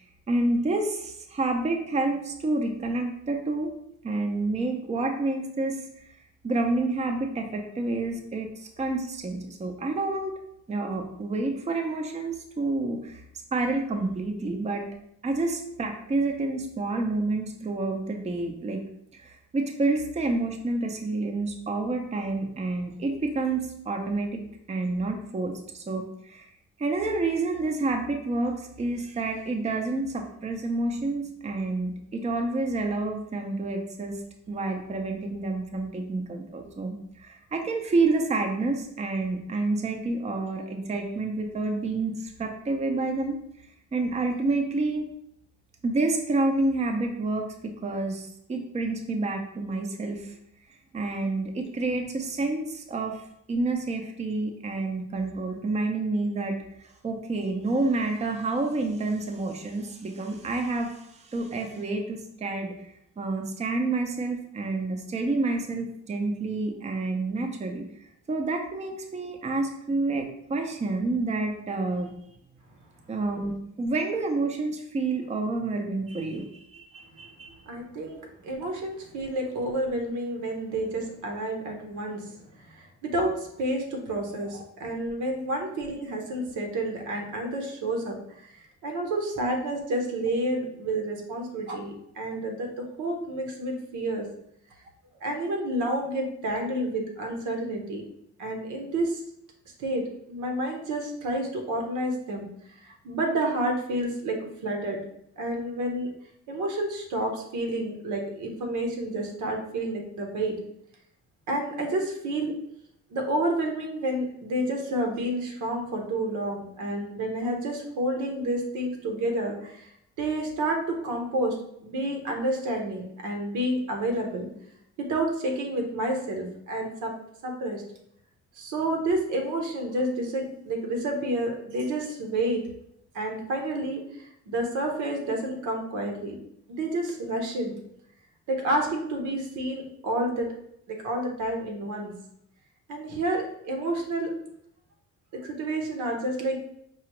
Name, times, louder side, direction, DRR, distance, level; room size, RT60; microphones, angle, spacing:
voice 1, 0.3-3.7 4.0-5.8 6.4-10.4 10.7-13.2 13.5-14.9 15.2-18.8 19.1-24.4 24.7-26.5 26.8-34.2 34.5-43.4 43.9-45.1 45.8-50.3 50.9-53.2 53.5-56.5 57.0-67.9 68.3-72.1 73.1-77.6, right 2 dB, 20° right, 3 dB, 0.6 m, -29 dB
voice 2, 77.7-94.3 95.2-98.0 98.4-99.2 99.8-102.5 102.8-105.0 105.4-106.1 106.5-110.6 111.5-112.5 113.1-119.9 120.2-121.5 121.8-124.5 125.0-127.1 127.4-127.8 128.5-132.6 133.1-136.4 136.7-137.8 138.5-140.5 140.9-142.1 142.9-144.3 145.3-146.6, right 1 dB, 80° right, 2 dB, 0.9 m, -30 dB
4.9 x 2.4 x 3.0 m, 0.74 s
cardioid pair, 90°, 30 cm